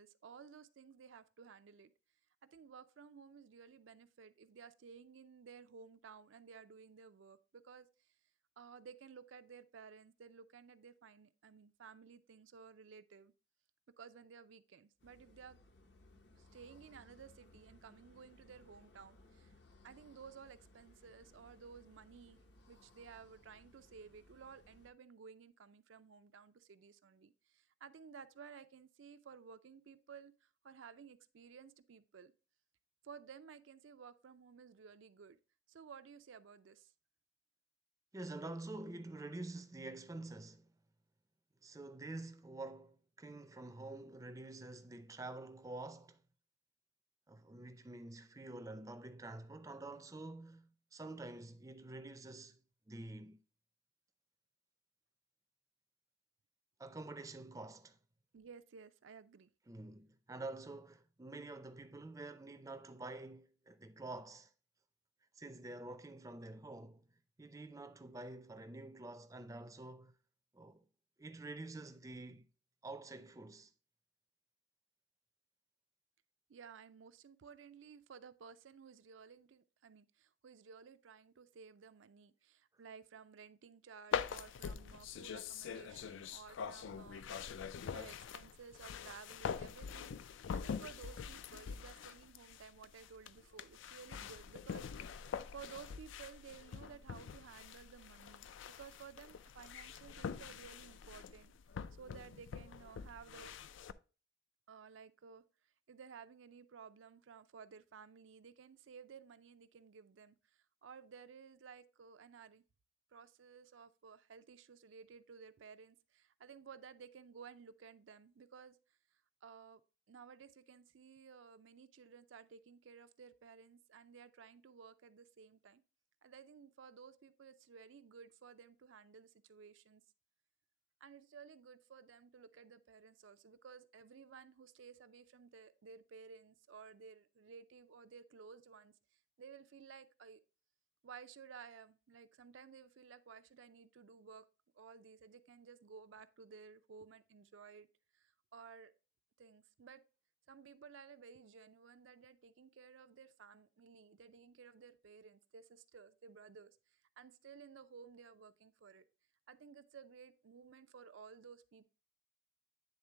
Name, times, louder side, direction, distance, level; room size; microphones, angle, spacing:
voice 1, 0.0-1.9 2.5-7.9 8.6-13.3 14.0-15.6 16.3-19.5 19.8-22.4 22.7-32.3 33.0-35.4 35.7-36.9 58.3-59.5 76.5-87.2 87.9-90.2 90.5-94.9 95.5-98.5 98.8-101.5 102.0-103.5 104.7-105.4 105.9-112.6 113.1-118.8 119.4-119.8 120.1-125.8 126.2-130.0 131.0-138.9 139.4-140.4 141.0-144.5 144.7-147.9 148.1-148.9 149.4-150.0 150.5-156.8 157.2-159.1 159.5-161.9, right 6 dB, 80° right, 0.4 m, -56 dB
sound 1, 15.0-24.9, left 2 dB, 60° left, 0.8 m, -64 dB
voice 2, 38.1-40.7 41.6-46.2 47.3-52.6 52.9-53.4 56.8-58.0 59.7-64.5 65.4-67.1 67.4-70.1 70.5-70.9 71.2-72.5 72.8-73.7, right 2 dB, 15° right, 0.4 m, -48 dB
sound 2, 84.1-103.9, left 6 dB, 80° left, 0.3 m, -45 dB
9.2 x 3.7 x 3.3 m
head